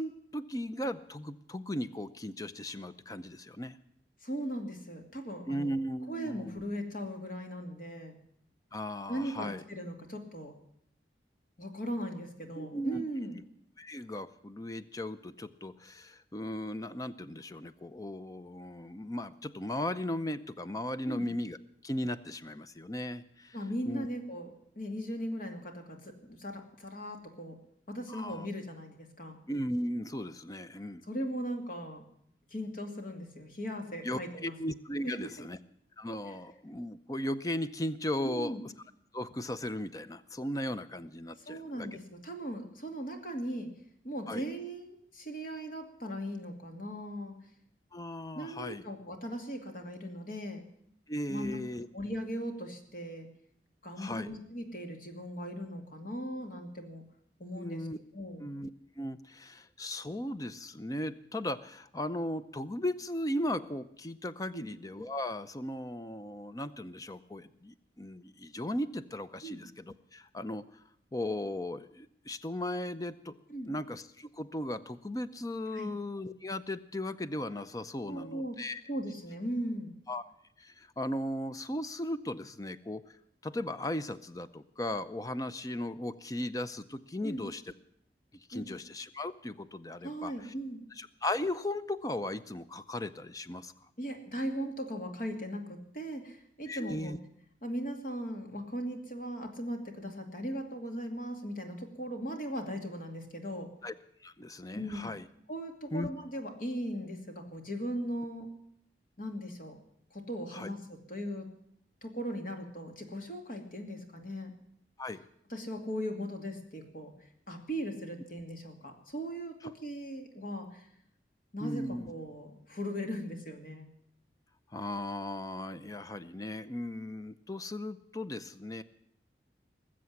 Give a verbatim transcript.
時が特特にこう緊張してしまうって感じですよね。そうなんです。多分うーあの、声もん。震えちゃうぐらいなんで、ああ、何がはい。起きてるのかちょっとわからないんですけど、ううん、ん。声が震えちゃうとちょっと、うーん、ななんて言うんでしょうね、こう、おお、まあ、ちょっと周りの目とか周りうん。の耳が気になってしまいますよね。まあ、みうん。んなね、こう、ね、にじゅうにんぐらいの方がずざらざらーっとこう、私の方をああ、見るじゃないですか。うんうん、そうですね。うん。それもなんか緊張するんですよ。冷や汗余かいてます。計にそれがですね、あの、もう、こう余計に緊う張をさん。らに増幅させるみたいな、そんなような感じになっちゃそううわけ。なんですよ。多分その中に、もうはい。全員知り合いだったらいいのかな。ああ、何はい。人かこう新しい方がいるので、まあ、なんかええ、盛り上げようとして頑張はい。りすぎている自分がいるのかななんても思うんですうん、けど。うん、うん。そうですね。ただ、あの、特別今こう聞いた限りでは、その、なんて言うんでしょう、こう、いうん、異常にって言ったらおかうん。しいですけど、あの、こう、人前でとうん。なんかすることが特別はい。苦手っていうわけではなさそうなので、そうそうですね。うん。はい。あの、そうするとですね、こう、例えば挨拶だとか、お話のを切り出す時うん。にどうしてうん。緊張してしまうっていうことであれば、はい。うん。しょ台本とかはいつも書かれたりしますか？いえ、台本とかは書いてなくって、いつももう、ええ。あ、皆さん、ま、こんにちは、集まってくださってありがとうございますみたいなところまでは大丈夫なんですけど、はい、なんですね。うん、はい。こういうところまうん、ではいいんですが、こう自分の、なんでしょう、ことをはい、話すというところになると、自己紹介っていうんですかね。はい。私はこういうものですっていう、こう、アピールするっていうんでしょうか。そういうは時は、なぜかうん。こう震えるんですよね。ああ、やはりね。うーん、とするとですね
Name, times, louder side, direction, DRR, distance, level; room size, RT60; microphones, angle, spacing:
voice 1, 0.0-3.8 5.5-6.6 8.7-9.6 12.6-13.0 13.8-21.6 21.8-23.6 23.9-24.1 28.1-28.5 29.5-31.1 34.0-35.6 36.0-38.6 39.1-41.9 44.3-44.5 47.9-48.8 51.1-51.9 54.0-54.3 57.6-58.0 58.4-58.7 59.0-70.6 71.1-73.3 73.7-78.8 80.1-80.2 80.6-83.0 83.4-87.6 88.5-90.5 91.0-93.7 96.7-97.2 103.8-103.9 104.2-105.2 105.9-106.1 110.5-110.7 115.0-115.2 121.6-122.1 124.7-128.8, left 1 dB, 20° left, 13 dB, 0.6 m, -37 dB
voice 2, 4.2-5.7 6.1-8.2 9.1-10.5 11.6-13.4 21.1-21.3 23.5-27.6 27.9-29.4 31.0-32.0 32.5-34.5 35.0-35.5 36.2-36.4 38.2-38.6 41.4-43.7 44.0-47.4 48.3-50.6 51.3-51.6 51.9-53.3 53.8-57.0 57.4-57.9 58.1-58.4 64.5-64.7 69.4-69.6 73.5-73.7 75.7-75.9 78.1-78.6 78.9-79.9 87.2-87.4 88.5-88.7 90.0-90.8 94.0-97.1 97.6-103.7 104.7-105.2 105.5-108.5 109.2-109.8 110.1-111.5 112.0-114.5 115.5-117.1 117.5-120.9 121.5-123.9, equal, 50° left, 4 dB, 2.5 m, -38 dB
20.0 x 7.6 x 9.5 m, 0.70 s
head